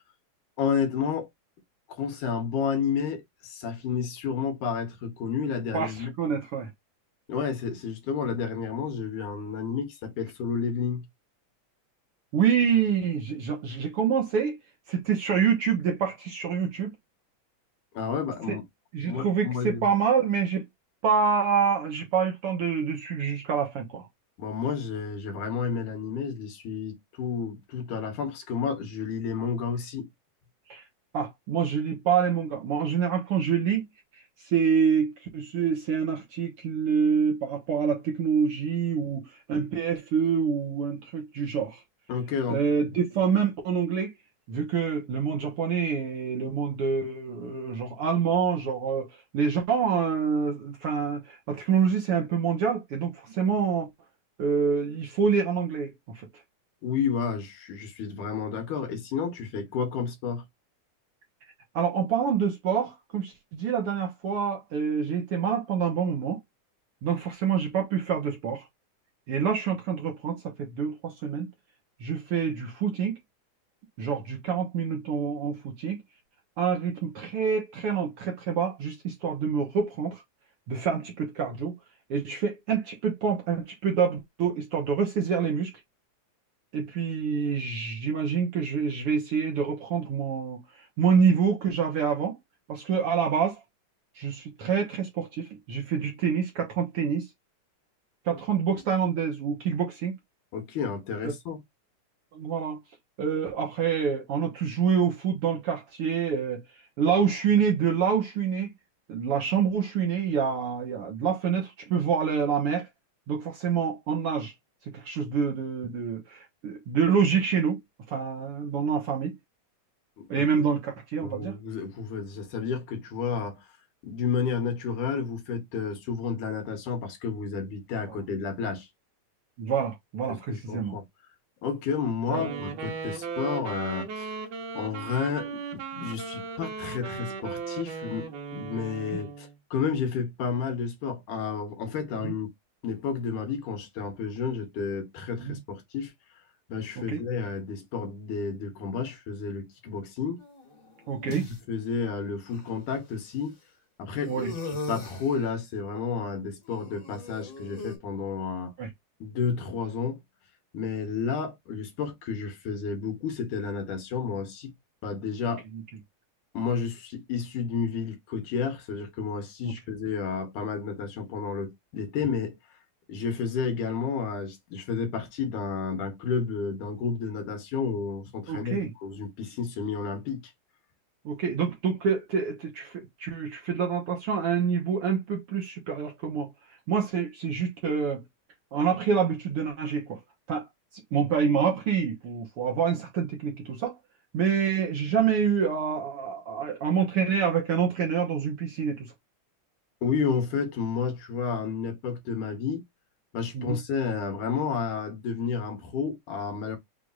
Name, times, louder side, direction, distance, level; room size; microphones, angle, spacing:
voice 1, 0.6-1.3 1.9-6.1 7.3-11.1 17.9-18.6 19.1-19.9 24.4-30.1 42.1-42.6 56.8-60.4 100.5-101.6 120.2-120.4 121.2-123.6 124.0-128.9 130.3-131.1 131.6-134.3 134.7-142.5 142.8-146.1 146.7-150.4 151.7-153.6 154.0-154.3 154.9-158.7 159.2-160.2 160.7-164.7 165.0-165.6 166.5-172.6 173.1-180.4 200.0-202.8 203.3-206.8, left 6 dB, 75° left, 2.8 m, -31 dB
voice 2, 5.7-6.7 12.3-14.6 14.9-16.9 18.5-18.6 18.9-20.6 21.0-24.1 30.7-30.8 31.1-33.8 34.4-41.8 42.5-44.1 44.5-49.1 49.3-53.9 54.4-56.3 61.7-66.4 67.0-68.6 69.3-71.5 72.0-73.2 74.0-76.0 76.6-80.2 80.7-81.7 82.1-85.7 86.7-90.6 91.0-92.4 92.7-93.6 94.1-97.3 98.2-100.1 101.2-101.3 102.3-102.8 103.2-106.6 107.0-108.7 109.1-112.9 113.3-114.5 114.9-117.8 118.1-119.3 120.3-121.5 129.6-131.0 132.3-132.6 142.2-142.3 145.4-145.6 147.0-147.2 151.1-151.5 154.3-154.5 158.8-158.9 165.7-165.8 178.5-178.9 181.2-186.5 186.9-188.2 188.7-190.2 190.5-190.6 191.1-194.0 194.3-199.1 203.5-203.8, right 7 dB, 60° right, 1.7 m, -27 dB
Wind instrument woodwind instrument, 132.3-139.5, right 5 dB, 75° right, 2.8 m, -37 dB
sound 1, 150.4-151.5 152.5-152.6 154.2-155.4 156.6-158.0, left 1 dB, 35° left, 1.6 m, -38 dB
6.4 x 2.8 x 2.4 m
omnidirectional pair, 3.6 m